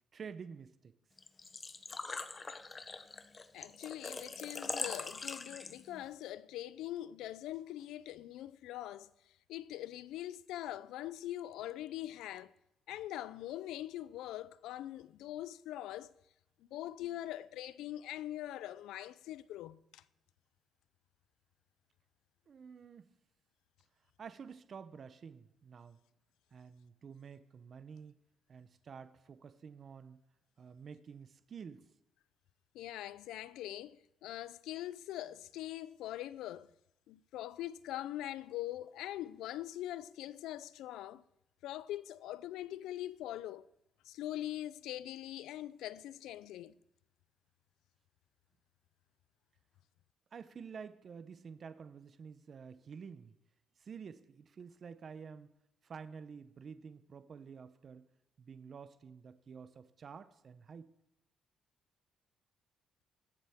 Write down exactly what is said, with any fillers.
trading mistakes. Actually, which is uh, good because uh, trading doesn't create new flaws. It reveals the ones you already have, and the moment you work on those flaws, both your trading and your mindset grow. Mm, I should stop rushing now and to make money and start focusing on uh, making skills. Yeah, exactly. Uh, skills uh, stay forever. Profits come and go, and once your skills are strong, profits automatically follow slowly, steadily, and consistently. I feel like uh, this entire conversation is uh, healing me. Seriously, it feels like I am finally breathing properly after being lost in the chaos of charts and hype.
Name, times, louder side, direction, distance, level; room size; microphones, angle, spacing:
voice 1, 0.1-0.9 22.5-23.1 24.2-26.0 26.5-28.2 28.5-30.2 30.6-31.9 50.3-53.4 53.8-55.5 55.8-58.0 58.4-60.9, right 6 dB, 50° right, 0.7 m, -50 dB
Engine / Trickle dribble / Fill (with liquid), 1.2-6.0, left 4 dB, 30° left, 0.7 m, -42 dB
voice 2, 3.5-9.1 9.5-12.5 12.9-16.1 16.7-20.0 32.7-36.7 37.1-41.2 41.6-43.7 44.0-46.7, left 13 dB, 90° left, 0.4 m, -43 dB
20.5 x 7.3 x 3.6 m
cardioid pair, 90°, 0 cm